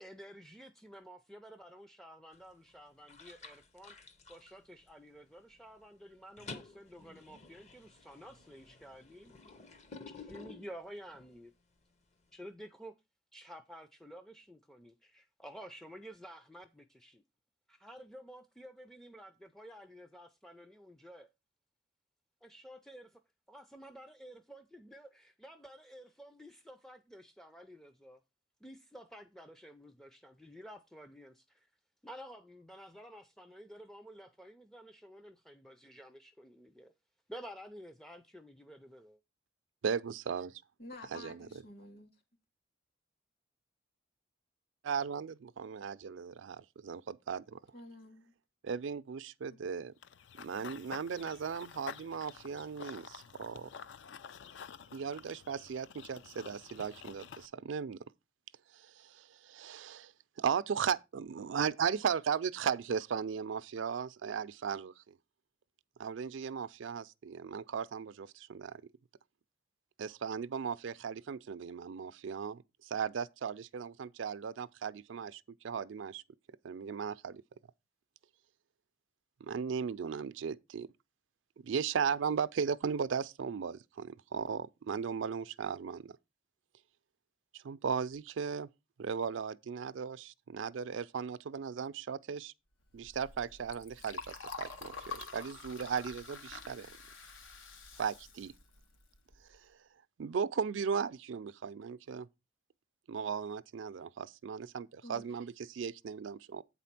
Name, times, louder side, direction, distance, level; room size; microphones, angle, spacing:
voice 1, 0.0-4.0 4.3-9.3 10.1-11.5 12.3-13.0 13.3-17.2 17.7-21.3 22.4-23.2 23.5-28.2 28.6-31.7 32.0-36.9 37.3-39.2, equal, ahead, 0.4 m, -51 dB
sound 1, 2.3-2.7 3.1-5.2 5.5-5.9 6.1-11.4, left 4 dB, 35° left, 0.7 m, -52 dB
voice 2, 39.8-40.5 41.1-41.4 44.8-47.6 48.6-49.9 50.4-53.7 54.9-58.0 58.7-60.1 60.4-65.1 66.0-68.7 70.0-76.2 76.6-77.4 79.4-80.9 81.6-86.1 87.5-88.7 89.0-92.5 92.9-96.9 98.0-98.5 100.2-102.3 103.1-106.6, right 6 dB, 75° right, 0.4 m, -37 dB
voice 3, 40.8-42.1 47.7-48.3 49.5-49.6 105.0-105.2, left 2 dB, 50° left, 2.3 m, -50 dB
Run / Bird vocalization bird call bird song, 50.0-57.5, left 7 dB, 70° left, 0.4 m, -50 dB
Liquid, 92.9-99.6, left 4 dB, 90° left, 1.1 m, -47 dB
8.4 x 4.2 x 5.8 m
head